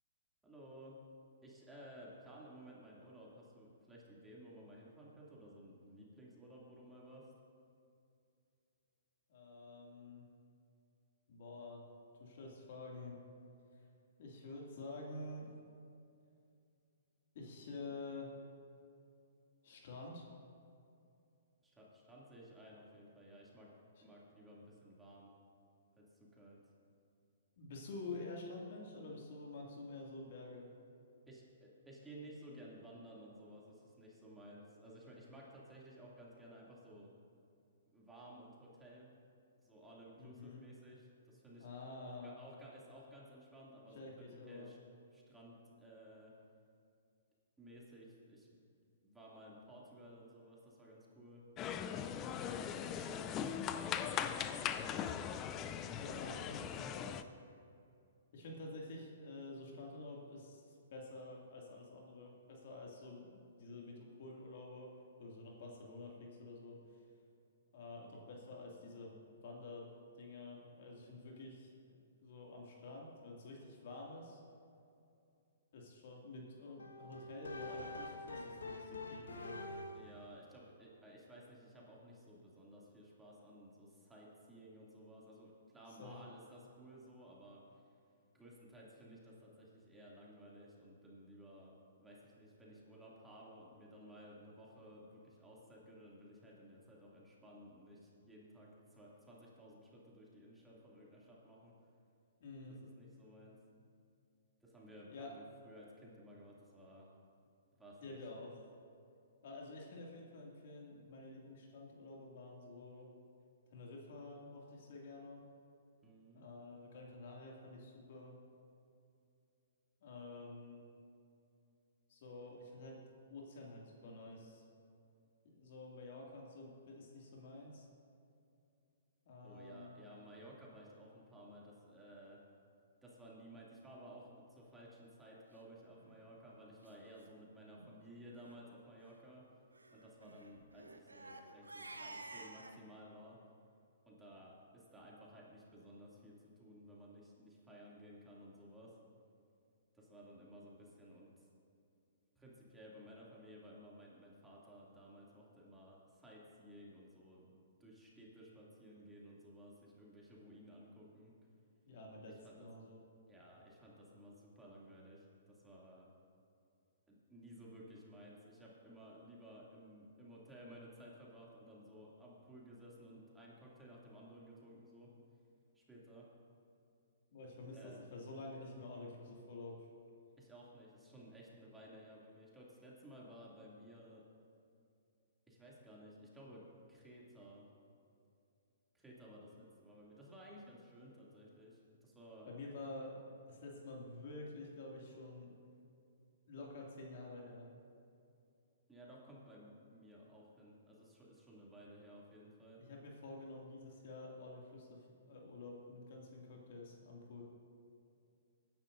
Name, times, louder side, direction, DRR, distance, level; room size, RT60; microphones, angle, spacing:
voice 1, 0.4-1.0 1.4-7.3 21.6-23.7 24.0-25.3 26.0-26.6 31.3-37.1 37.9-39.1 39.6-44.8 45.1-46.3 47.6-48.6 49.0-55.4 79.9-87.6 88.3-91.7 92.0-101.7 102.7-103.6 104.6-107.1 107.8-108.2 116.0-116.5 129.4-132.4 133.0-139.4 139.9-143.4 144.1-149.0 149.9-151.5 152.4-161.3 162.3-162.7 163.3-166.1 167.1-175.1 175.7-176.3 177.7-178.1 180.4-184.2 185.5-187.7 188.9-192.5 194.3-194.4 198.9-202.8, equal, 10° right, -5 dB, 2.6 m, -56 dB
voice 2, 9.3-10.2 11.3-11.8 12.2-13.1 14.2-15.6 17.3-18.3 19.6-20.3 27.6-30.7 40.2-40.6 41.6-42.4 43.9-44.7 52.2-52.7 56.0-57.3 58.3-64.9 65.2-66.8 67.7-69.9 70.2-71.8 72.2-74.4 75.7-79.6 86.0-86.3 102.4-102.8 105.1-105.3 108.0-108.6 109.4-113.1 113.7-115.4 116.3-118.4 120.0-120.8 122.1-123.0 123.3-124.6 125.4-127.9 129.3-130.0 161.9-163.0 177.3-179.9 192.5-195.5 196.5-197.7 202.8-207.4, left 2 dB, 55° left, -1 dB, 2.4 m, -49 dB
sound 1, 51.6-57.2, left 8 dB, 25° left, 0.5 m, -40 dB
sound 2, 76.8-80.1, left 2 dB, 80° left, 1.4 m, -46 dB
Crying sobbing, 135.9-136.2 136.8-136.9 137.2-137.3 137.7-137.9 138.3-138.6 139.7-142.8, right 2 dB, 90° right, 0.9 m, -52 dB
22.0 x 10.5 x 2.7 m, 2.5 s
hypercardioid pair, 125°, 0 cm